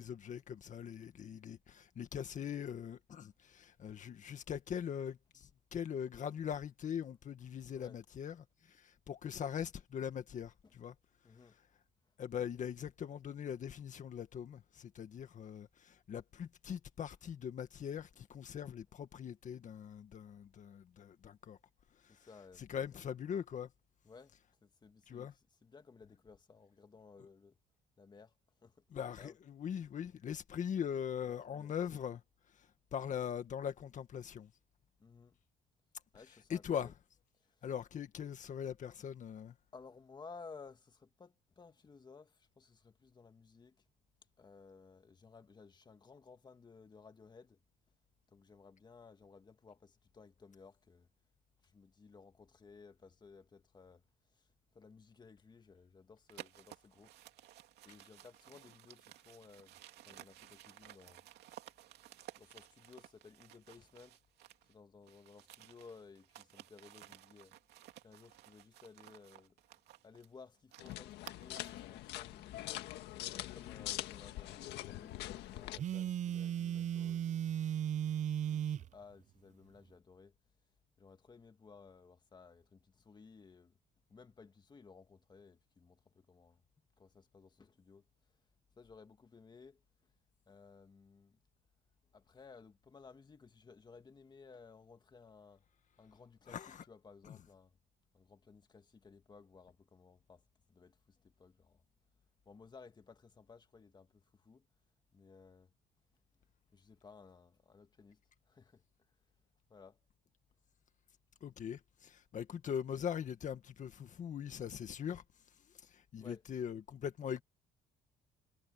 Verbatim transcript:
les objets comme ça, les, les, les, les casser, euh, jusqu'à quelle, quelle granularité on peut diviser ouais. la matière pour que ça reste de la matière, tu vois. Mm-hmm. Eh ben, il a exactement donné la définition de l'atome, c'est-à-dire euh, la plus petite partie de matière qui conserve les propriétés d'un, d'un, d'un, d'un corps. C'est, ça, ouais. c'est quand même fabuleux, quoi. Ouais, c'est, c'est, tu c'est, vois c'est bien comme il a découvert ça en regardant euh, le, la mer. Bah, ré- oui, oui, l'esprit euh, en œuvre par la, dans la contemplation. Mm-hmm. Ouais, Et toi Alors, que, quelle serait la personne euh... Alors moi, euh, ce serait pas, pas un philosophe, je pense que ce serait plus dans la musique. Euh, je suis un grand grand fan de, de Radiohead, donc j'aimerais bien, j'aimerais bien pouvoir passer du temps avec Tom York. Euh, je me dis le rencontrer, passer peut-être euh, faire de la musique avec lui, j'adore ce, j'adore ce groupe. Et je regarde souvent des vidéos qui font, euh, enfin, il y en a fait quelques-unes dans, dans son studio, ça s'appelle In The Basement. Dans, dans, dans leur studio euh, et puis ça me fait rêver, je me dis euh, qu'un jour je pouvais juste aller, euh, aller voir ce qu'ils font dans le studio. Ah, ces albums-là j'ai adoré. J'aurais trop aimé pouvoir euh, voir ça, être une petite souris, et, ou même pas une petite souris, le rencontrer et puis qu'il me montre un peu comment, comment ça se passe dans son studio. Ça j'aurais beaucoup aimé. Euh, Après, euh, pas mal dans la musique aussi, j'aurais bien aimé euh, rencontrer un, un grand du classique, tu vois, par exemple, un, un grand pianiste classique à l'époque, voir un peu comment, enfin, ça devait être fou cette époque, genre. Bon, Mozart était pas très sympa, je crois, il était un peu foufou, mais euh, je sais pas, un, un autre pianiste. Voilà. Ok. Bah écoute, euh, Mozart, il était un petit peu foufou, oui, ça c'est sûr. Il ouais. était euh, complètement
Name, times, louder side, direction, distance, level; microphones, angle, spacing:
voice 1, 0.0-10.9 11.5-11.7 12.2-21.6 22.0-22.3 22.6-23.7 25.1-25.3 28.9-32.2 32.5-34.5 36.5-36.9 37.6-39.6 96.5-96.8 97.2-97.4 111.4-115.2 115.6-117.4, left 8 dB, 50° left, 1.8 m, -41 dB
voice 2, 11.2-11.6 22.1-22.9 24.1-24.4 24.6-27.6 28.0-28.3 28.6-29.4 31.5-31.7 35.0-35.4 36.1-36.9 37.4-37.6 39.7-43.8 44.4-47.6 48.3-51.1 51.6-54.0 54.4-54.5 54.7-57.1 57.8-59.8 60.1-61.2 62.4-64.2 64.7-67.6 68.0-69.6 70.0-72.7 73.3-77.5 78.5-80.3 81.0-83.7 84.1-86.6 87.0-88.0 88.8-89.8 90.5-91.4 92.1-95.6 96.0-96.6 96.9-97.8 98.1-100.4 100.7-101.8 102.5-104.6 105.1-105.7 106.7-108.2 108.5-108.8 109.7-110.0 116.2-116.4, left 4 dB, 25° left, 2.0 m, -58 dB
sound 1, 56.3-64.7 65.0-71.8, right 13 dB, 75° right, 2.8 m, -56 dB
sound 2, 70.8-75.8, left 15 dB, 80° left, 1.7 m, -44 dB
Telephone, 75.8-78.9, right 10 dB, 45° right, 0.5 m, -36 dB
cardioid pair, 110°, 17 cm